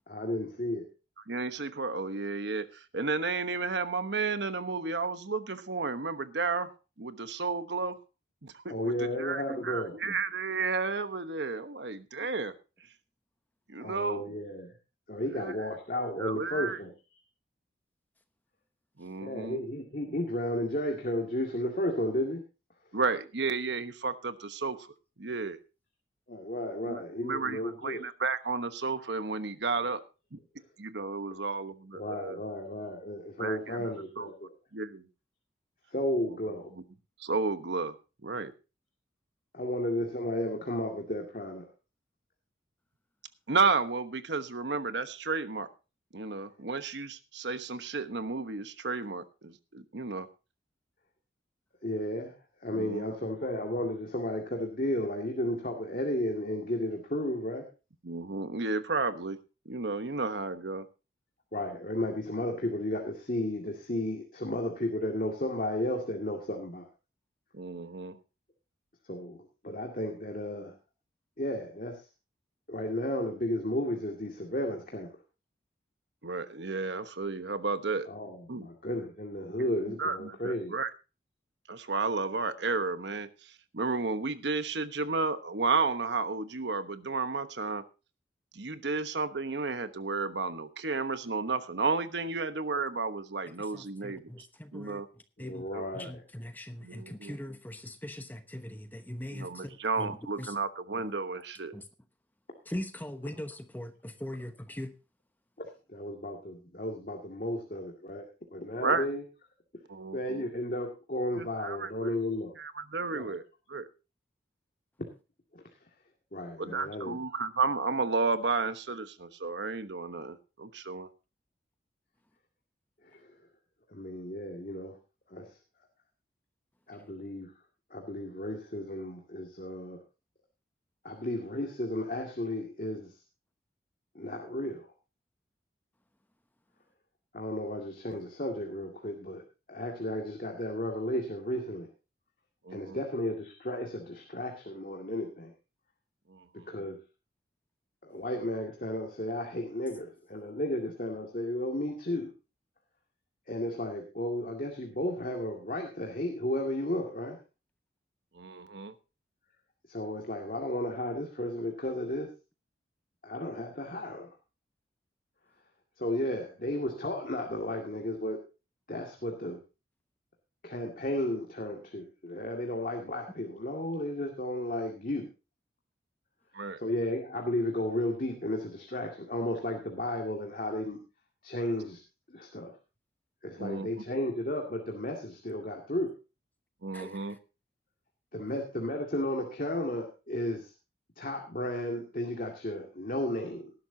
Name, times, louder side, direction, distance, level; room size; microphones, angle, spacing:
voice 1, 0.1-0.9 8.7-10.0 13.8-14.7 15.1-16.9 19.2-22.4 26.3-28.0 31.9-34.5 35.9-36.7 39.5-41.7 51.8-52.4 52.6-57.7 61.5-66.9 69.1-70.7 71.4-72.0 72.7-75.1 78.1-80.7 95.4-96.2 105.6-109.2 110.1-112.5 113.1-113.3 115.5-115.6 116.3-117.2 123.1-123.3 123.9-124.9 125.3-125.5 126.9-127.5 127.9-130.0 131.0-133.1 134.1-134.9 137.3-139.4 139.7-141.9 142.7-145.5 146.7-147.0 148.0-152.3 153.5-157.4 159.9-162.3 163.2-164.3 166.0-168.4 168.9-169.6 170.6-175.2 176.8-181.0 181.4-182.0 182.3-182.7 183.4-186.1 188.3-190.7 191.2-193.7, left 1 dB, 45° left, 2.2 m, -33 dB
voice 2, 1.3-6.7 7.0-8.0 8.4-12.5 13.7-14.2 15.3-15.6 16.2-16.8 19.0-19.6 22.9-25.6 26.8-30.0 30.3-30.4 30.8-32.4 33.4-33.8 34.2-34.3 34.7-35.0 36.3-36.4 37.2-38.0 38.2-38.5 43.5-45.7 46.1-50.3 52.7-53.1 58.0-59.4 59.6-60.9 67.5-68.2 76.2-78.1 78.5-78.7 79.8-80.9 81.7-87.8 88.5-94.5 94.7-95.1 95.7-95.9 96.8-97.4 99.3-101.7 108.8-109.1 109.9-110.5 111.3-112.1 112.6-113.4 113.7-113.9 116.6-121.1 142.6-143.0 146.3-146.5 158.3-158.9 176.5-176.8 183.6-183.9 186.8-187.4, right 4 dB, 70° right, 1.1 m, -32 dB
voice 3, 93.7-95.0 95.4-95.6 95.9-99.5 100.4-100.5 101.7-101.8 102.7-104.9 186.9-187.1, left 1 dB, 10° left, 0.9 m, -40 dB
18.5 x 11.5 x 2.8 m
head